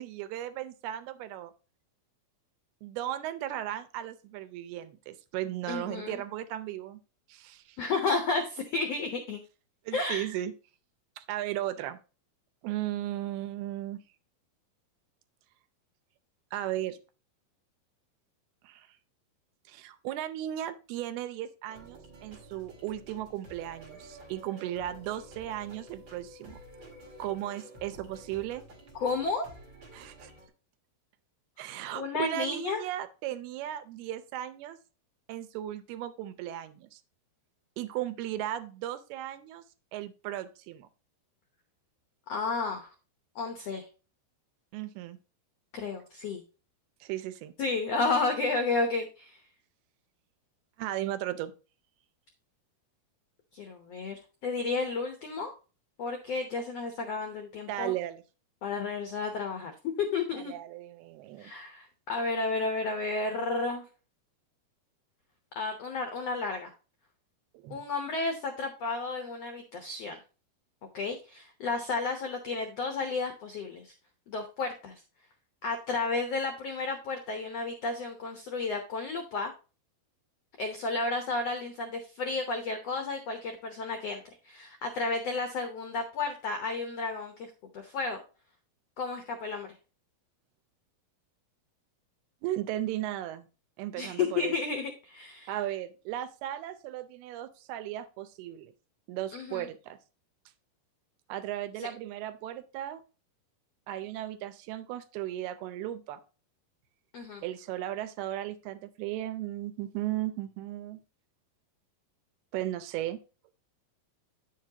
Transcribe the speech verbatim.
Y yo quedé pensando, pero ¿dónde enterrarán a los supervivientes? Pues no uh-huh. los entierran porque están vivos. Sí. Sí, sí. A ver, otra. Mm. A ver. Una niña tiene diez años en su último cumpleaños y cumplirá doce años el próximo. ¿Cómo es eso posible? ¿Cómo? Una, Una niña? niña tenía diez años en su último cumpleaños y cumplirá doce años el próximo. Ah, once. Uh-huh. Creo, sí. Sí, sí, sí. Sí, oh, ok, ok, ok. Ah, dime otro tú. Quiero ver. Te diría el último porque ya se nos está acabando el tiempo. Dale, dale. Para regresar a trabajar. Dale, dale, dime, dime, dime. A ver, a ver, a ver, a ver. Uh, una, una larga. Un hombre está atrapado en una habitación, ¿ok? La sala solo tiene dos salidas posibles, dos puertas. A través de la primera puerta hay una habitación construida con lupa. El sol abrasador al instante fríe cualquier cosa y cualquier persona que entre. A través de la segunda puerta hay un dragón que escupe fuego. ¿Cómo escapa el hombre? No entendí nada, empezando por eso. A ver, la sala solo tiene dos salidas posibles, dos uh-huh. puertas. A través de sí. la primera puerta hay una habitación construida con lupa. Uh-huh. El sol abrasador al instante frío. Uh-huh, uh-huh. Pues no sé.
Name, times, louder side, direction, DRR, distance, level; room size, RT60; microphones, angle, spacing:
voice 1, 0.0-1.5 2.8-7.0 7.3-7.8 9.9-10.5 11.2-12.0 12.6-14.0 16.5-17.0 18.6-18.9 19.7-26.6 27.2-28.6 29.9-30.3 31.6-34.8 35.3-37.0 37.8-39.6 39.9-40.9 44.7-45.2 47.0-47.5 50.8-51.5 57.7-58.2 60.3-61.5 67.5-67.8 92.4-93.5 93.8-94.5 95.5-98.7 99.1-100.0 101.3-103.0 103.9-106.2 107.4-111.0 112.5-113.2, right 13 dB, 85° right, 12 dB, 2.7 m, -36 dB
voice 2, 5.7-6.2 7.8-9.4 9.9-10.3 28.9-29.5 31.9-32.8 42.3-42.9 43.3-43.9 45.7-46.4 47.6-49.4 53.5-55.5 56.0-57.9 58.6-60.5 61.4-63.8 65.5-66.7 67.7-70.2 70.9-73.9 74.3-74.9 75.6-79.5 80.6-88.2 89.0-89.7 94.0-95.5 99.3-99.7 101.8-101.9 107.1-107.4, left 3 dB, 85° left, 6 dB, 1.4 m, -32 dB
sound 1, 21.7-30.5, right 1 dB, 35° right, 2.3 m, -50 dB
9.2 x 7.2 x 2.9 m, 0.33 s
omnidirectional pair, 4.5 m